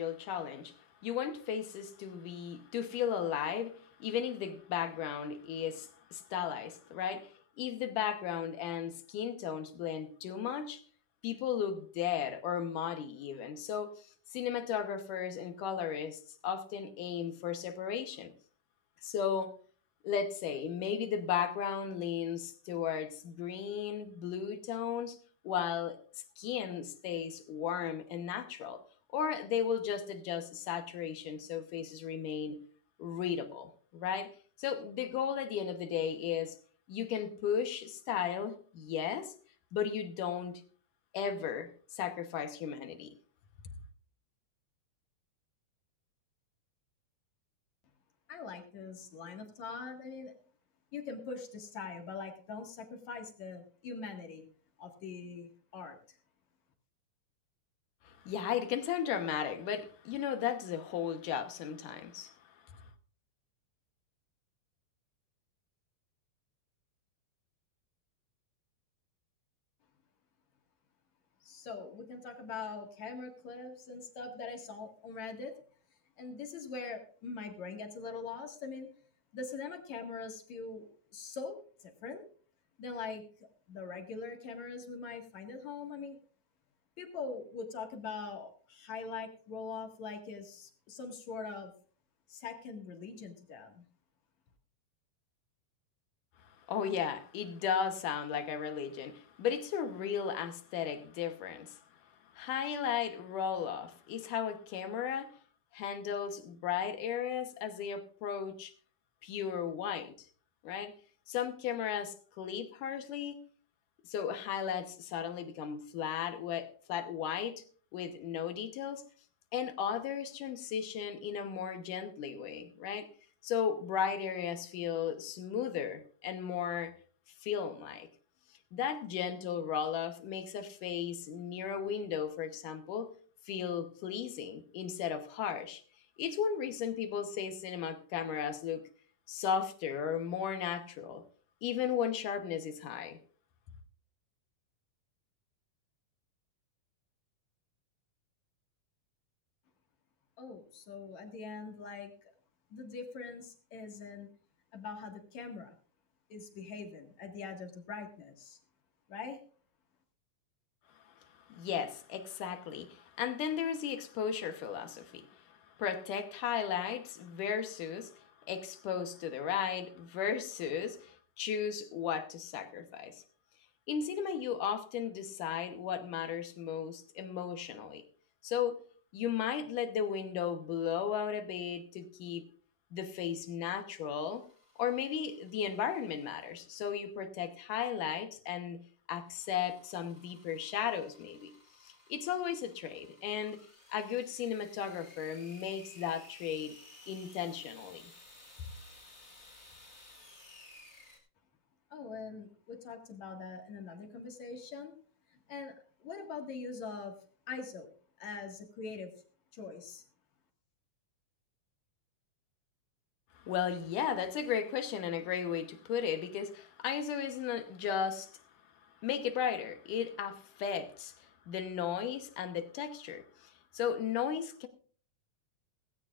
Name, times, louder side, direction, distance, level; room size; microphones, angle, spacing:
voice 1, 0.0-10.8 11.2-14.1 14.3-18.3 19.0-19.5 20.0-25.2 25.4-26.0 26.4-28.8 29.1-32.6 33.0-34.3 34.6-36.6 36.9-39.3 39.7-40.6 41.1-43.1 58.0-62.3 62.7-62.8 96.7-101.8 102.3-105.4 105.7-108.7 109.2-110.1 110.6-110.9 111.3-113.4 114.0-117.6 117.9-119.0 119.5-123.1 123.4-126.9 127.4-128.1 128.7-133.1 133.5-135.8 136.2-138.8 139.3-141.2 141.6-143.2 161.1-161.2 161.5-173.2 173.9-178.0 178.4-178.8 179.1-182.4 182.9-184.4 184.8-188.8 189.1-191.5 191.8-193.6 193.9-196.8 197.1-198.1 213.3-218.4 219.0-224.7, left 8 dB, 80° left, 2.6 m, -35 dB
voice 2, 48.3-50.3 50.9-54.5 54.8-56.2 71.4-75.6 76.2-78.9 79.3-82.2 82.8-86.2 87.0-91.7 92.3-93.8 150.4-152.3 152.7-154.3 154.7-155.7 156.3-158.6 159.1-159.4 201.9-204.9 205.3-207.2 207.5-207.9 208.2-209.1 209.5-210.0, left 5 dB, 65° left, 3.1 m, -43 dB
sound 1, 184.3-186.7 189.3-201.2, left 2 dB, 20° left, 4.5 m, -58 dB
18.0 x 16.5 x 2.5 m
omnidirectional pair, 3.6 m